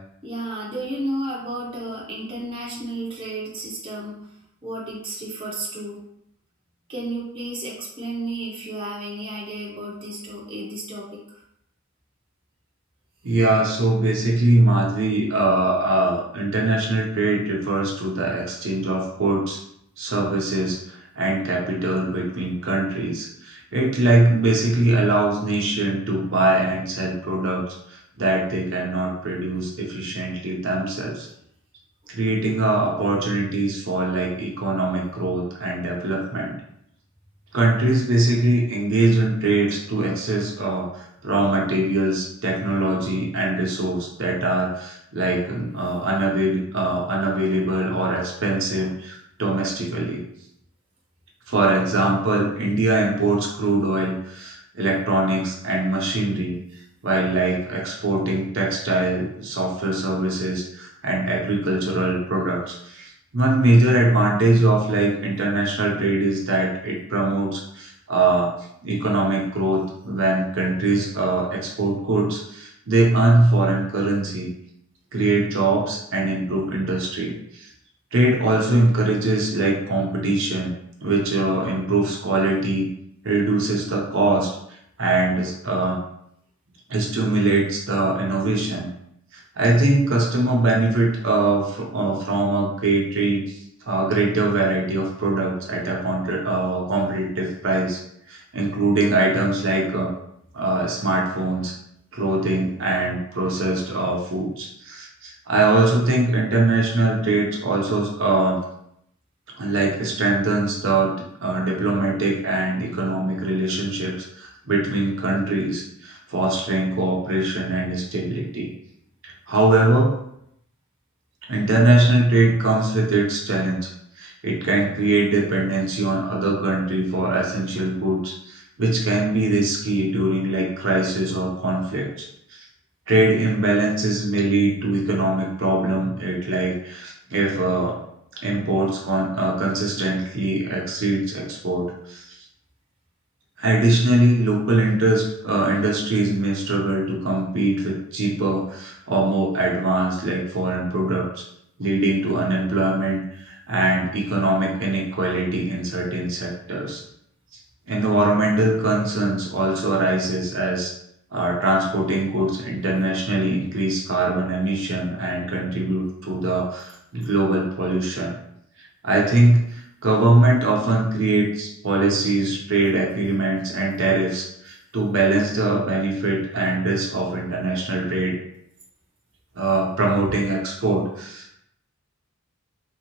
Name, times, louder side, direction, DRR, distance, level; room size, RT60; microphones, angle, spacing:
voice 1, 0.2-4.2 4.6-6.0 6.9-11.2, right 1 dB, 25° right, -4 dB, 0.7 m, -32 dB
voice 2, 13.2-19.6 20.0-20.8 21.2-27.6 27.9-31.3 32.1-36.6 37.5-49.1 49.4-50.2 51.5-56.6 57.0-68.5 68.8-74.5 75.1-77.7 78.1-80.7 81.0-82.9 83.2-84.5 85.0-86.0 86.9-88.9 89.3-93.6 93.9-98.0 98.3-100.1 100.5-101.7 102.1-108.6 109.6-111.1 111.4-118.7 119.2-120.1 121.5-123.9 124.2-132.2 132.5-132.6 133.1-138.0 138.4-142.2 143.6-151.3 151.8-157.0 157.9-160.9 161.3-168.3 169.0-178.4 179.6-181.5, right 2 dB, 65° right, -2 dB, 0.7 m, -22 dB
3.1 x 2.8 x 2.9 m, 0.73 s
head